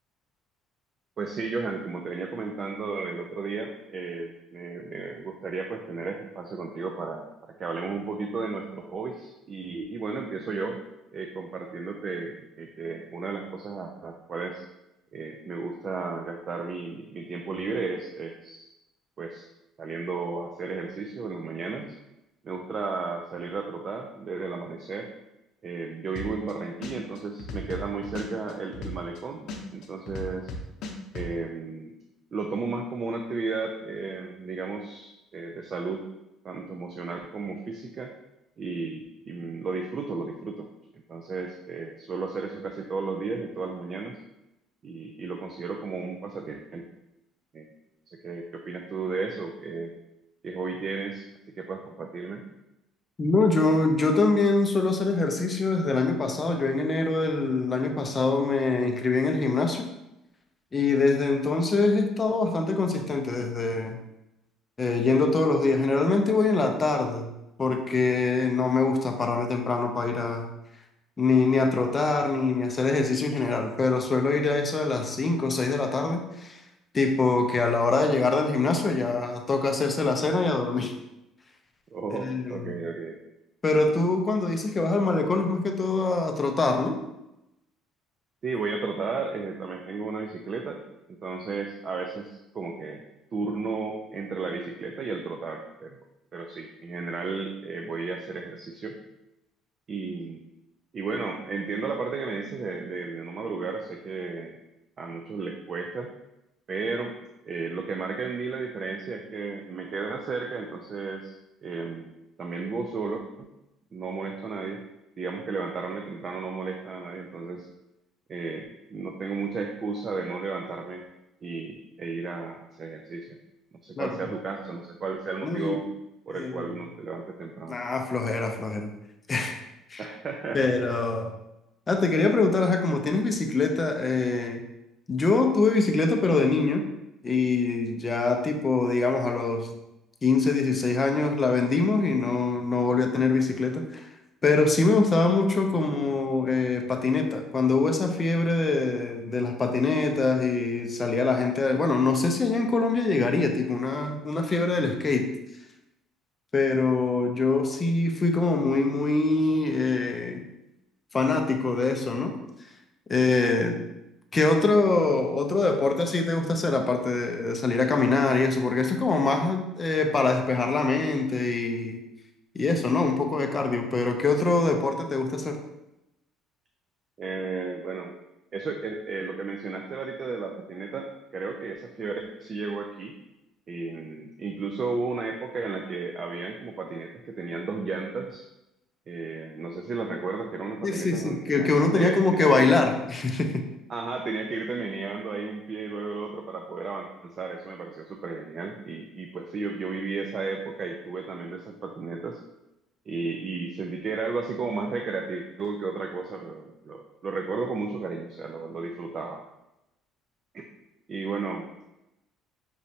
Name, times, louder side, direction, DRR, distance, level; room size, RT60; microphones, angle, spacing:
voice 1, 1.2-10.8 11.1-14.7 15.1-18.7 19.2-19.4 19.8-21.9 22.4-25.1 25.6-29.4 29.7-30.5 31.1-31.9 32.3-36.0 36.4-38.1 38.6-40.7 41.1-44.2 44.8-46.8 47.5-47.7 48.1-49.9 50.4-51.3 51.6-52.4 81.9-83.2 88.4-90.8 91.1-93.0 93.3-96.0 96.3-99.0 99.9-100.4 100.9-104.6 105.0-106.1 106.7-107.2 107.5-111.3 111.6-112.1 112.4-113.5 113.9-114.8 115.2-117.7 118.3-121.0 121.4-123.4 123.8-125.9 126.3-127.8 130.0-130.6 177.2-178.1 178.5-183.1 183.7-188.4 189.1-191.7 192.0-192.8 193.9-202.4 203.1-209.4 210.5-210.7 211.1-211.9, right 4 dB, 35° right, 3 dB, 0.4 m, -33 dB
sound 1, 26.2-26.5 26.8-29.2 29.5-31.3, left 2 dB, 60° left, 0.7 m, -35 dB
voice 2, 53.2-59.9 60.7-64.0 64.8-67.3 67.6-70.5 71.2-76.6 76.9-80.9 82.1-82.8 83.6-87.0 124.0-124.2 125.4-125.8 126.3-126.7 127.7-128.9 129.3-129.6 129.9-130.1 130.5-131.3 131.9-134.6 135.1-136.9 137.2-139.8 140.2-144.1 144.4-155.3 156.5-160.5 161.1-162.3 163.1-163.8 164.3-172.0 172.5-175.6 190.8-193.6, left 3 dB, 25° left, 4 dB, 0.5 m, -24 dB
5.4 x 3.0 x 2.8 m, 0.90 s
cardioid pair, 130°, 0 cm